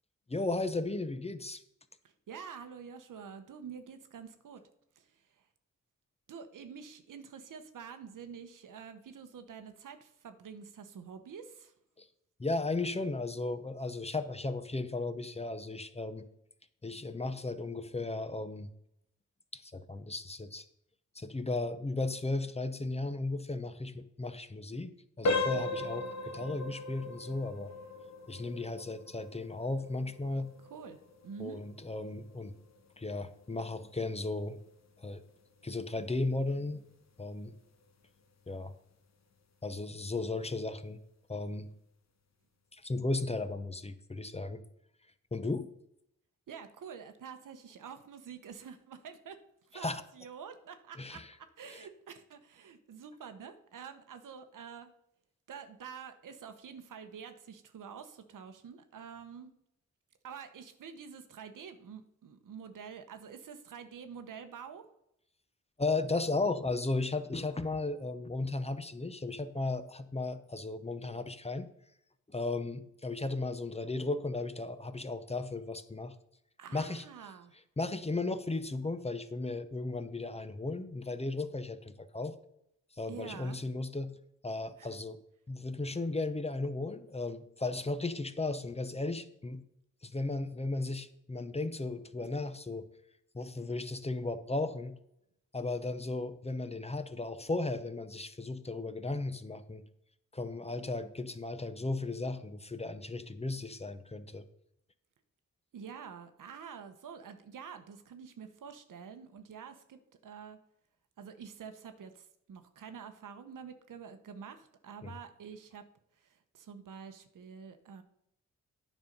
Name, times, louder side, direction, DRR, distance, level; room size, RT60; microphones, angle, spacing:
voice 1, 0.3-1.6 12.0-12.1 12.4-16.2 16.8-18.7 19.5-20.7 21.1-24.9 25.2-27.7 28.3-30.5 31.4-32.5 33.0-34.6 35.0-35.2 35.6-36.8 37.2-37.5 38.5-38.7 39.6-41.0 41.3-41.7 42.7-44.6 45.3-45.7 49.7-50.0 51.0-51.3 51.7-51.8 65.8-71.7 72.3-76.1 76.7-77.0 77.8-82.4 83.0-84.1 84.4-85.2 85.5-89.6 90.0-92.9 93.3-95.0 95.5-99.8 100.3-104.4 115.0-115.1, left 2 dB, 20° left, 11 dB, 0.7 m, -35 dB
voice 2, 2.0-4.6 4.9-5.5 6.3-11.7 30.7-31.6 46.5-49.4 49.7-54.9 55.5-59.5 60.2-64.9 76.6-77.6 83.1-83.6 84.8-84.9 105.7-110.6 111.2-115.8 116.2-118.0, right 7 dB, 85° right, 9 dB, 1.0 m, -47 dB
sound 1, 25.2-35.9 36.3-36.5 37.1-37.2 37.7-37.8, left 2 dB, 60° left, 1.0 m, -39 dB
9.4 x 5.4 x 5.2 m, 0.77 s
cardioid pair, 75°, 31 cm